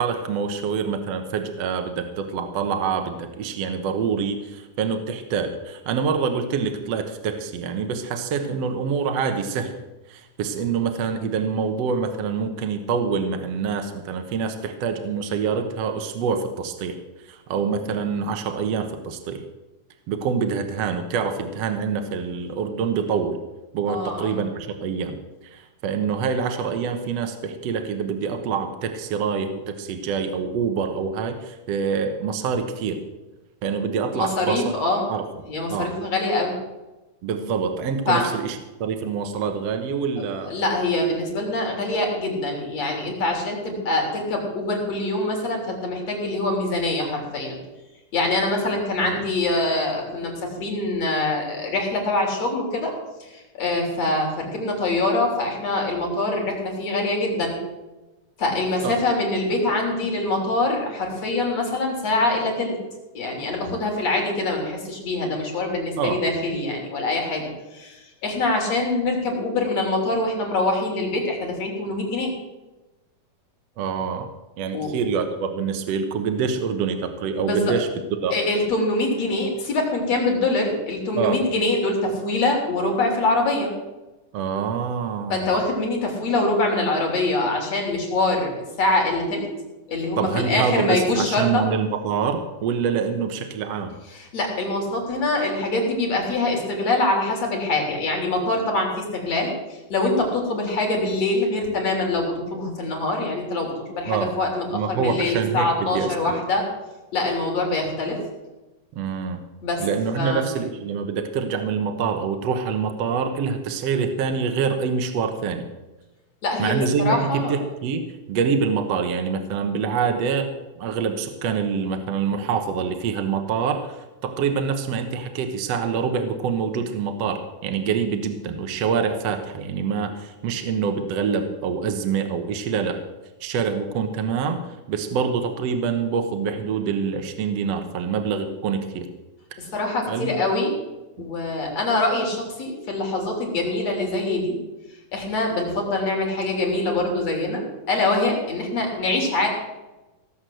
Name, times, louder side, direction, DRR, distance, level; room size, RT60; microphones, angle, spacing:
voice 1, 0.0-9.7 10.1-17.0 17.3-19.4 20.1-23.4 23.7-25.2 25.5-33.0 33.6-34.6 35.1-35.3 35.7-35.9 37.2-40.5 49.0-49.2 58.8-58.9 66.0-66.2 73.8-74.3 74.6-77.9 78.2-78.3 81.2-81.4 84.3-85.5 90.2-93.9 104.1-104.3 104.7-106.4 109.0-109.4 109.8-115.7 116.6-120.5 120.8-133.0 133.4-134.6 134.9-139.1 140.1-140.3, right 6 dB, 60° right, 6 dB, 2.0 m, -26 dB
voice 2, 23.9-24.5 34.1-35.0 35.5-36.6 38.1-38.3 40.4-47.6 48.1-52.9 53.3-57.6 58.4-62.8 63.1-68.0 68.2-72.3 74.7-74.9 77.4-77.7 78.3-83.7 85.3-89.4 89.9-91.6 94.1-99.5 99.9-106.6 107.1-108.2 109.6-109.9 110.1-110.5 116.4-116.8 117.0-117.5 139.6-140.7 141.2-144.5 145.1-149.5, left 2 dB, 55° left, 1 dB, 4.4 m, -24 dB
18.0 x 7.4 x 7.7 m, 1.1 s
omnidirectional pair, 3.6 m